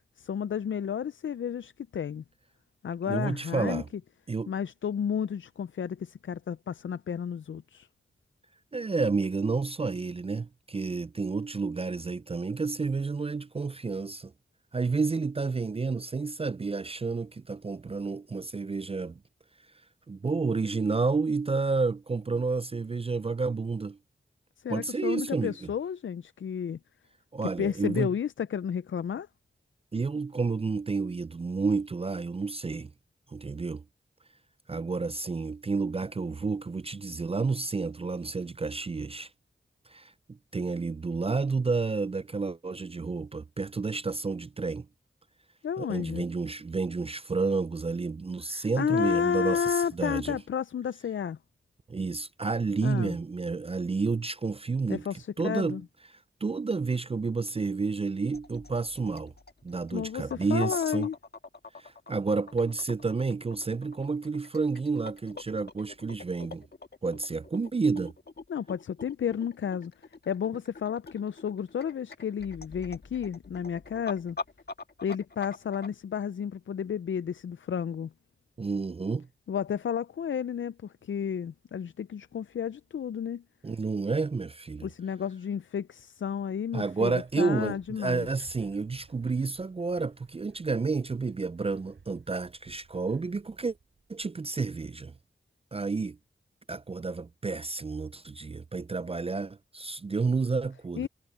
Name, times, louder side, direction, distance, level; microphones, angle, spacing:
voice 1, 0.2-2.2 2.8-3.8 4.5-7.9 24.6-26.8 27.4-29.3 45.6-46.2 48.5-51.4 52.8-53.1 54.9-55.8 59.9-61.2 68.5-69.9 70.3-74.4 75.0-78.1 79.5-83.4 84.8-88.3 101.0-101.1, left 8 dB, 70° left, 0.5 m, -32 dB
voice 2, 3.0-3.9 4.3-4.5 8.7-14.3 14.7-19.2 20.1-24.0 24.7-25.7 27.3-28.1 29.9-32.9 33.3-33.8 34.7-39.3 39.9-44.9 45.8-50.4 51.9-55.1 55.4-55.8 56.4-59.3 59.6-61.1 61.8-66.6 67.0-68.1 78.6-79.3 83.6-84.9 86.7-93.8 94.1-95.1 95.7-96.2 96.7-101.1, right 4 dB, 30° right, 0.4 m, -30 dB
sound 1, 58.3-75.9, left 3 dB, 55° left, 1.7 m, -44 dB
sound 2, 86.8-94.8, right 5 dB, 80° right, 5.5 m, -59 dB
cardioid pair, 50°, 20 cm